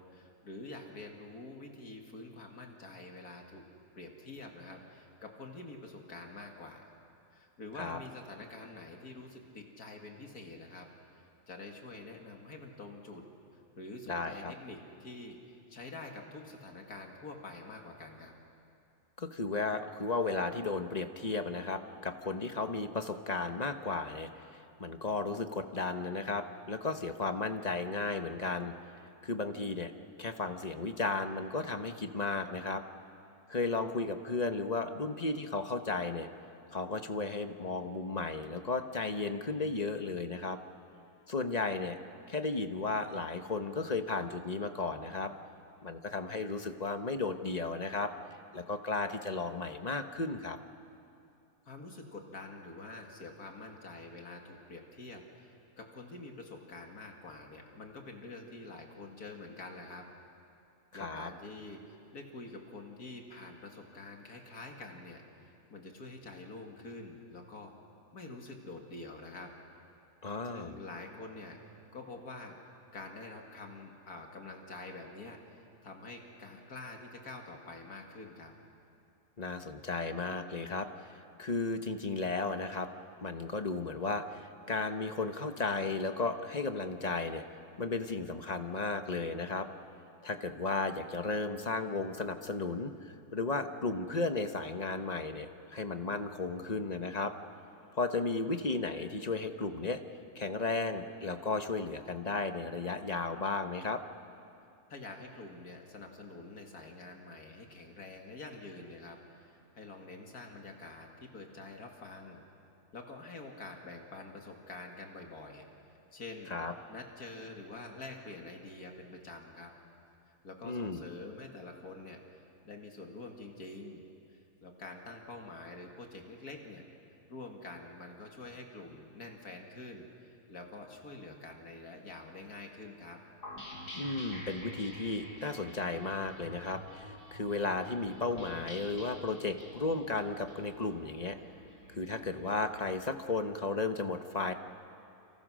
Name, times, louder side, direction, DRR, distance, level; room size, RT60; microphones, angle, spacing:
voice 1, 0.0-3.7 3.9-6.9 7.3-13.3 13.5-18.3 51.7-60.1 60.9-67.7 68.1-69.5 70.5-71.6 71.9-72.6 72.9-78.5 104.9-112.4 112.9-115.6 116.1-116.5 116.9-119.7 120.4-124.0 124.3-126.8 127.3-133.2, left 3 dB, 75° left, 2 dB, 2.6 m, -47 dB
voice 2, 14.1-14.5 19.2-28.7 29.2-29.9 30.2-32.8 33.5-36.3 36.7-40.6 41.3-42.0 42.3-45.3 45.8-48.1 48.5-50.6 60.9-61.3 70.2-70.7 79.4-82.9 83.2-87.4 87.8-89.7 90.2-97.3 97.9-100.0 100.3-104.0 116.5-116.7 120.6-121.0 133.9-141.4 142.0-144.5, left 3 dB, 30° left, 7 dB, 1.0 m, -34 dB
sound 1, 133.4-142.9, equal, 90° left, 4.8 m, -48 dB
29.5 x 26.5 x 6.3 m, 2.7 s
omnidirectional pair, 1.6 m